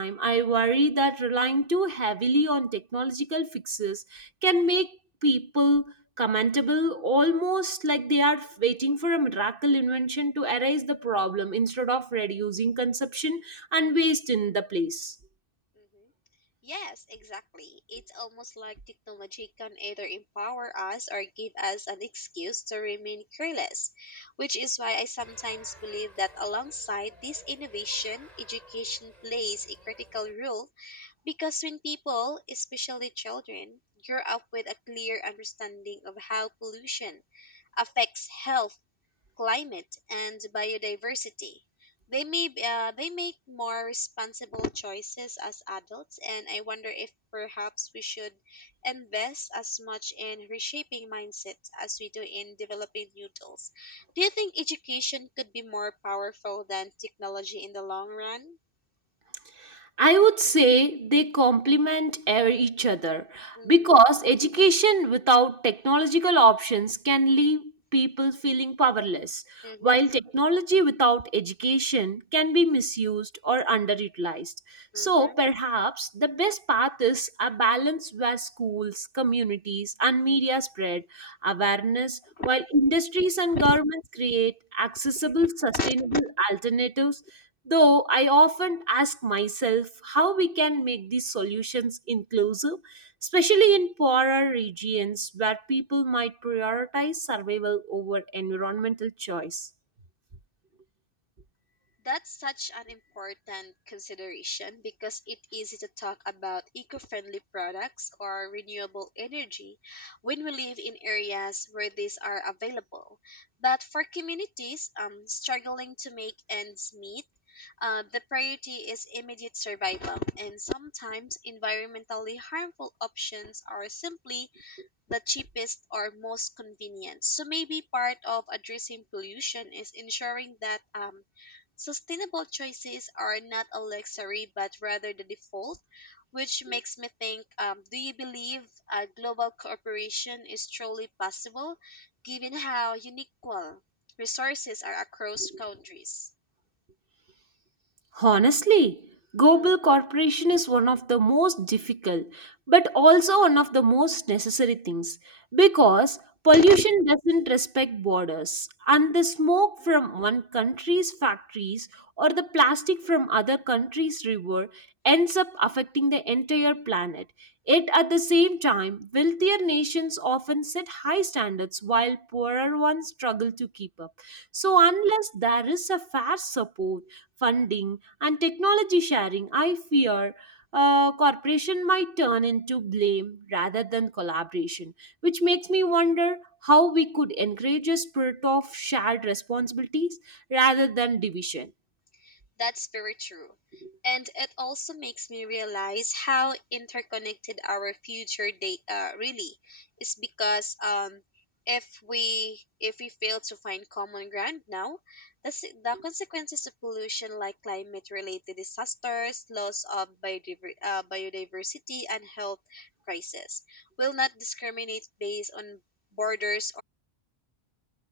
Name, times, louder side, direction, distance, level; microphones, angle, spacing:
voice 1, 0.0-5.0 5.2-15.1 59.6-74.5 75.0-82.2 82.5-83.9 84.2-87.2 87.7-99.7 148.2-149.0 149.3-161.9 162.2-167.2 167.7-180.3 180.7-191.7 193.8-193.9, right 2 dB, 60° right, 1.8 m, -24 dB
voice 2, 15.8-16.1 16.6-18.8 19.1-38.8 39.4-39.8 40.1-58.6 63.6-63.7 69.6-70.0 74.9-75.3 82.4-82.5 83.5-83.8 85.7-86.2 102.0-117.2 117.5-124.8 125.1-143.8 144.2-146.3 149.5-149.6 156.5-156.8 192.2-193.5 194.0-201.2 201.7-215.8 216.1-216.8, left 2 dB, 90° left, 4.7 m, -34 dB
sound 1, 25.2-30.3, equal, 40° right, 7.6 m, -53 dB
omnidirectional pair, 1.1 m